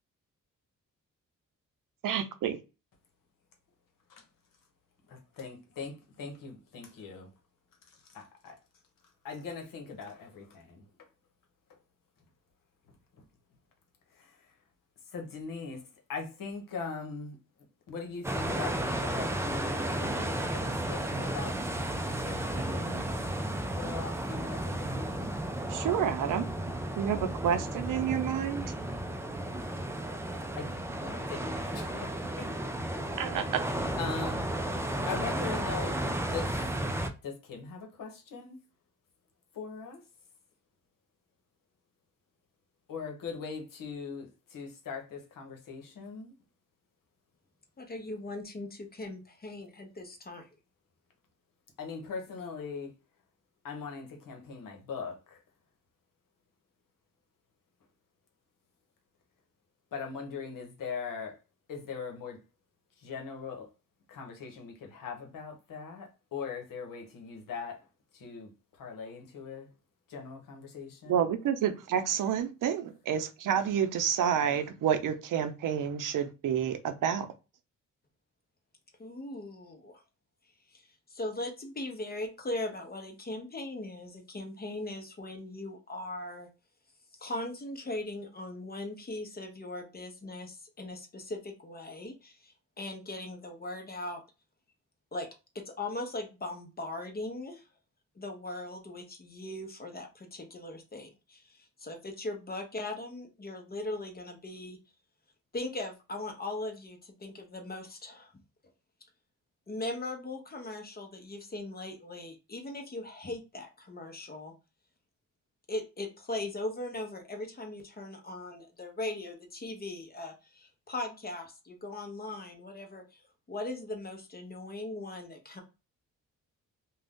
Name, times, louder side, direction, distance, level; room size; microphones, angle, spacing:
voice 1, 2.0-2.6 25.7-26.5 27.0-28.7 33.2-33.6 71.1-77.3, right 8 dB, 70° right, 0.6 m, -29 dB
voice 2, 5.1-7.3 7.9-8.6 9.2-11.1 11.7-11.8 12.9-13.0 14.1-14.5 15.1-17.4 17.9-21.6 22.2-23.2 23.7-25.4 30.6-32.5 32.9-33.1 34.0-34.5 35.0-36.0 36.3-36.5 37.2-38.6 39.5-40.0 42.9-46.4 51.8-52.9 53.6-55.4 59.9-61.4 61.7-62.4 63.0-63.7 64.1-67.9 68.1-69.7 70.1-71.3, left 5 dB, 75° left, 0.9 m, -41 dB
sound 1, 18.2-37.1, right 1 dB, 10° right, 0.4 m, -33 dB
voice 3, 47.8-50.5 79.0-80.0 80.7-80.8 81.1-86.5 87.2-94.2 95.1-95.3 95.5-97.6 98.2-104.8 105.5-108.3 109.7-114.5 115.7-123.2 123.5-125.6, left 2 dB, 30° left, 0.8 m, -39 dB
2.6 x 2.2 x 3.5 m
cardioid pair, 85°, 33 cm